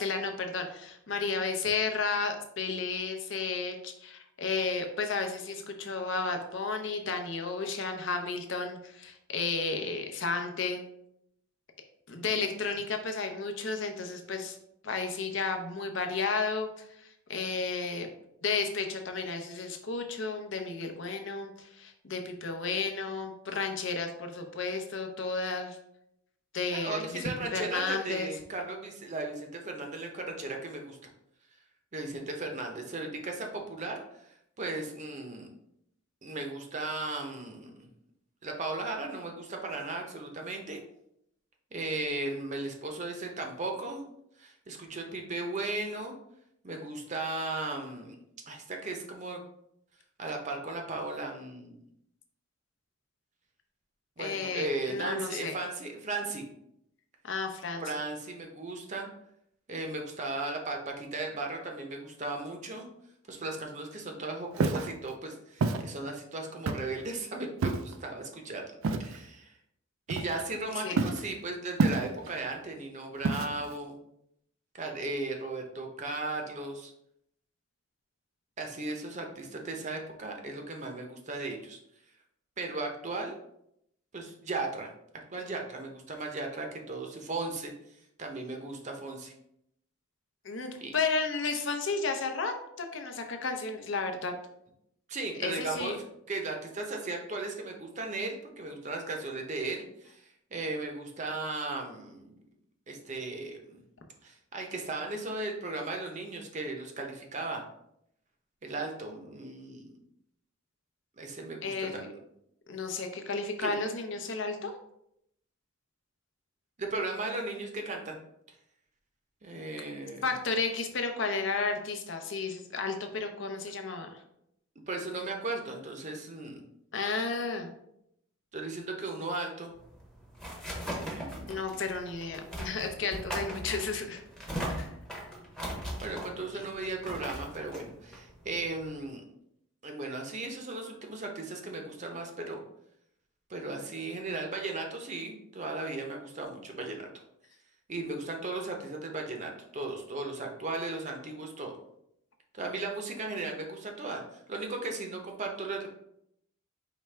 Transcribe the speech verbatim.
Marcela, no, perdón, María Becerra, Belé, Sech, eh, pues a veces sí escucho a Bad Bunny, Danny Ocean, Hamilton, eh, Sante. De electrónica pues hay muchos, entonces pues ahí sí ya muy variado. Eh, de despecho también a veces escucho, de Miguel Bueno, de Pipe Bueno, rancheras por supuesto, todas, de No, a mí las Vicente rancheras de, de Fernández. Carlos, Vic- la de Vicente Fernández, la única ranchera que me gusta. De Vicente Fernández. Ahorita está popular, pues mm, me gusta mm, la Paola Jara, no me gusta para nada, absolutamente. Eh, el esposo de ese tampoco. Escucho el Pipe Bueno. Me gusta mm, ah, esta que es como a la par con la Paola. mm, Bueno, Eh, eh, no, no Nancy, eh, sé. Fancy, Franci. Ah, Francia. Franci me gusta. Eh, me gustaba la Pa- Paquita del Barrio, también me gustaba mucho. Pues por las canciones que son todas jocosas y todo, pues que son así todas como rebeldes, a mí me gustaba escucharla. Y ya así romántico, Sí. sí, pues desde la época de antes, Nino Bravo, Car- eh, Roberto Carlos, así de esos artistas de esa época es lo que más me gusta de ellos. Pero actual, pues Yatra, actual Yatra, me gusta más Yatra que todos. Y Fonse, también me gusta Fonse. Mm, Y Pero Luis Fonsi ya hace rato que no saca canciones, la verdad. sí, pero Ese digamos sí. que los artistas así actuales que me gustan él, porque me gustan las canciones de él. Eh, me gusta, mm, este, ay, que estaba en eso del programa de los niños, que los calificaba, el alto. mm, ese me gusta también. eh, no sé qué calificaban Que, los niños el alto. del programa de los niños que cantan. eh, Factor X, pero ¿cuál era el artista? Sí, es alto, pero ¿cómo se llamaba? por eso no me acuerdo. Entonces, mm, Ah, estoy diciendo que uno alto. no, pero ni idea. Es que altos hay muchos. Bueno, pues entonces no veía el programa, pero bueno. Em, bueno, así esos son los últimos artistas que me gustan más, pero, pero así en general, vallenato sí, toda la vida me ha gustado mucho el vallenato. Y me gustan todos los artistas del vallenato, todos, todos los actuales, los antiguos, todo. Entonces, a mí la música en general me gusta toda. Lo único que sí no comparto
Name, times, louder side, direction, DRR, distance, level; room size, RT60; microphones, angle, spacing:
voice 1, 0.0-10.8 12.1-14.6 14.8-16.7 17.0-18.1 18.4-25.8 26.5-28.3 54.2-55.6 57.2-57.8 70.8-71.0 90.4-94.3 95.4-96.0 111.6-112.1 112.7-114.7 120.2-124.1 126.9-127.7 131.5-134.2 134.8-134.9 136.5-136.6, left 4 dB, 60° left, 5 dB, 0.7 m, -33 dB
voice 2, 26.7-31.0 31.9-34.3 34.6-35.5 36.2-37.9 38.4-40.8 41.7-44.1 44.4-46.2 46.6-48.2 48.5-49.4 50.2-51.8 54.2-56.5 57.8-59.1 59.7-62.9 63.3-68.6 69.0-69.5 70.1-74.0 74.7-76.9 78.6-81.8 82.6-83.4 84.1-84.9 85.3-87.7 88.2-89.3 90.8-90.9 95.1-95.9 96.3-102.3 102.9-103.8 104.2-107.6 108.6-109.9 111.2-112.0 113.6-113.7 116.8-118.2 119.4-120.3 124.9-126.6 128.5-129.7 130.9-131.7 136.0-139.2 139.8-142.6 143.5-147.1 147.9-151.7 152.5-155.9, right 2 dB, 35° right, 2 dB, 0.7 m, -36 dB
Walk footsteps, 64.5-64.9 65.6-65.8 66.7-67.0 67.6-68.0 68.8-69.2 70.1-70.6 71.0-71.3 71.8-72.3 73.2-73.7, right 4 dB, 75° right, 0.4 m, -28 dB
sound 1, 129.8-139.1, equal, 5° left, 0.8 m, -39 dB
4.9 x 3.2 x 3.3 m, 0.76 s
head